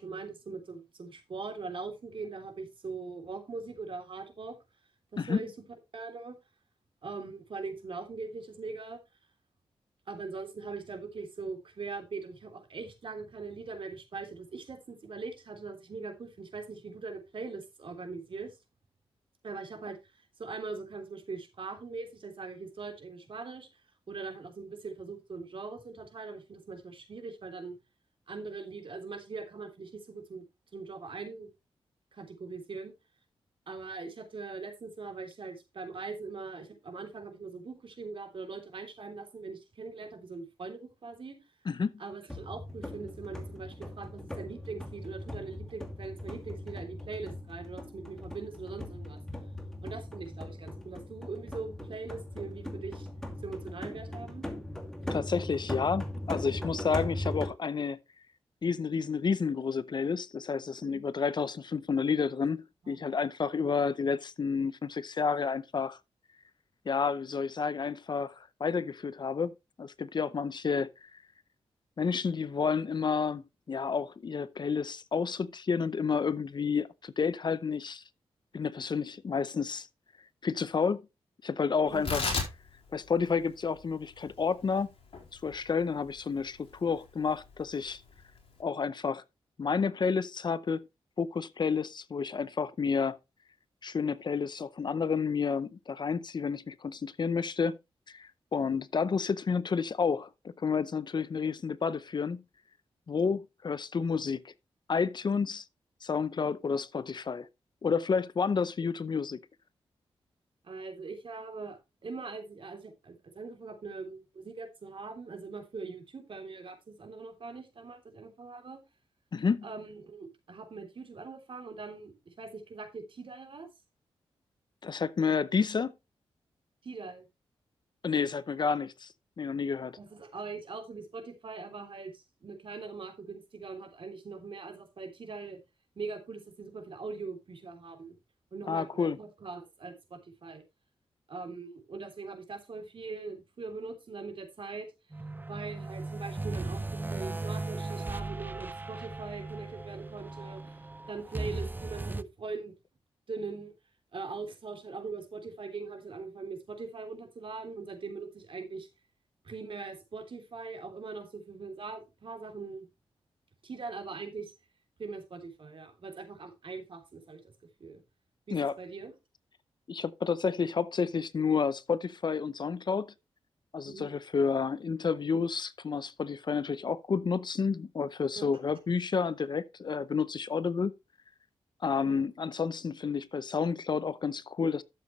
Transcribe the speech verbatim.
Du meintest so mit so zum Sport oder Laufen gehen, da habe ich so Rockmusik oder Hardrock, das höre Mhm. ich super gerne. Ähm, vor allen Dingen zum Laufen gehen finde ich das mega. Aber ansonsten habe ich da wirklich so querbeet und ich habe auch echt lange keine Lieder mehr gespeichert. Was ich letztens überlegt hatte, was ich mega cool finde, ich weiß nicht, wie du deine Playlists organisierst, aber ich habe halt so einmal so kann zum Beispiel sprachenmäßig, dass ich sage, hier ist Deutsch, Englisch, Spanisch oder dann halt auch so ein bisschen versucht, so ein Genre zu unterteilen, aber ich finde das manchmal schwierig, weil dann andere Lieder, also manche Lieder kann man, finde ich, nicht so gut zum, zum Genre einkategorisieren. Aber ich hatte letztens mal, weil ich halt beim Reisen immer, ich habe am Anfang habe ich mal so ein Buch geschrieben gehabt oder Leute reinschreiben lassen, wenn ich die kennengelernt habe, wie so ein Freundebuch quasi. Mhm. Aber was ich dann auch cool finde, ist, wenn man zum Beispiel fragt, was ist dein Lieblingslied oder tu deine, Lieblings, deine zwei Lieblingslieder in die Playlist rein oder was du mit mir verbindest oder sonst irgendwas. Und das finde ich, glaube ich, ganz cool. Hast du irgendwie so Playlists, die irgendwie für dich so emotionalen Wert haben? Tatsächlich ja. Also ich muss sagen, ich habe auch eine riesen, riesen, riesengroße Playlist. Das heißt, es sind über dreitausendfünfhundert Lieder drin, die ich halt einfach über die letzten fünf, sechs Jahre einfach, ja, wie soll ich sagen, einfach weitergeführt habe. Also es gibt ja auch manche Menschen, die wollen immer, ja, auch ihre Playlists aussortieren und immer irgendwie up to date halten. Ich bin da persönlich meistens viel zu faul. Ich habe halt auch einfach, bei Spotify gibt es ja auch die Möglichkeit, Ordner zu erstellen. Dann habe ich so eine Struktur auch gemacht, dass ich auch einfach meine Playlists habe, Fokus-Playlists, wo ich einfach mir schöne Playlists auch von anderen mir da reinziehe, wenn ich mich konzentrieren möchte. Und da interessiert es mich natürlich auch. Da können wir jetzt natürlich eine riesen Debatte führen. Wo hörst du Musik? iTunes, Soundcloud oder Spotify? Oder vielleicht woanders wie YouTube Music? Also ich habe immer, als ich, als ich als angefangen habe, eine Musik-App zu haben, also immer für YouTube, bei mir gab es das andere noch gar nicht damals, als ich angefangen habe, Mhm. ähm, habe mit YouTube angefangen und dann, ich weiß nicht, sagt dir Tidal was? Das sagt mir dieser? Tidal. Oh, nee, das sagt mir gar nichts. Nee, noch nie gehört. Das ist eigentlich auch so wie Spotify, aber halt eine kleinere Marke, günstiger und hat eigentlich noch mehr, als was bei Tidal mega cool ist, dass sie super viele Audiobücher haben und noch Ah, mehr cool. Podcasts als Spotify. Ähm, und deswegen habe ich das voll viel früher benutzt und dann mit der Zeit, weil halt zum Beispiel dann auch diese Smartwatch, die ich habe, die mit Spotify connected werden konnte, dann Playlists, die man mit Freundinnen äh, austauscht, halt auch über Spotify ging, habe ich dann angefangen, mir Spotify runterzuladen und seitdem benutze ich eigentlich primär Spotify, auch immer noch so für ein paar Sachen Tidal, aber eigentlich primär Spotify, ja, weil es einfach am einfachsten ist, habe ich das Gefühl. Wie ist es Ja, bei dir? ich habe tatsächlich hauptsächlich nur Spotify und Soundcloud. Also zum Mhm. Beispiel für Interviews kann man Spotify natürlich auch gut nutzen, aber für Ja. so Hörbücher direkt äh, benutze ich Audible. Ähm, ansonsten finde ich bei Soundcloud auch ganz cool, dass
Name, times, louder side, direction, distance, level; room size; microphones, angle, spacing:
voice 1, 0.0-4.6 5.1-5.5 5.9-6.4 7.0-9.0 10.1-18.6 19.4-27.8 28.3-30.4 30.7-31.5 32.1-32.9 33.7-41.4 42.0-49.2 49.8-53.1 53.4-54.4 56.4-56.8 60.8-61.0 62.8-63.0 81.9-82.1 110.6-118.8 119.6-123.7 126.8-127.3 130.0-135.6 135.9-138.2 138.5-140.6 141.3-144.9 145.5-150.8 151.1-152.7 153.3-153.7 154.1-158.9 159.4-162.9 163.6-164.5 165.0-167.4 167.8-168.0 168.5-169.1 173.9-174.2 178.4-178.5 182.0-182.2, right 4 dB, 55° right, 3.3 m, -41 dB
voice 2, 41.7-42.0 55.1-58.0 58.6-66.0 66.9-69.5 69.8-71.2 72.0-78.0 78.5-79.9 80.4-81.0 81.4-82.3 82.9-84.9 85.3-88.0 88.6-89.2 89.6-90.9 91.2-93.2 93.8-97.8 98.1-100.3 100.6-102.4 103.1-104.5 104.9-105.6 106.0-107.5 107.8-109.4 119.3-119.6 124.8-125.9 128.0-129.1 129.4-130.0 138.7-139.2 168.5-168.7 169.9-173.1 173.7-180.9 181.8-184.8, left 5 dB, 45° left, 0.6 m, -30 dB
sound 1, 42.3-57.5, left 1 dB, 5° left, 2.4 m, -39 dB
Tearing, 81.9-88.6, left 4 dB, 65° left, 4.1 m, -38 dB
sound 2, 145.1-152.2, right 2 dB, 20° right, 0.6 m, -37 dB
12.0 x 7.3 x 3.1 m
cardioid pair, 85°, 10 cm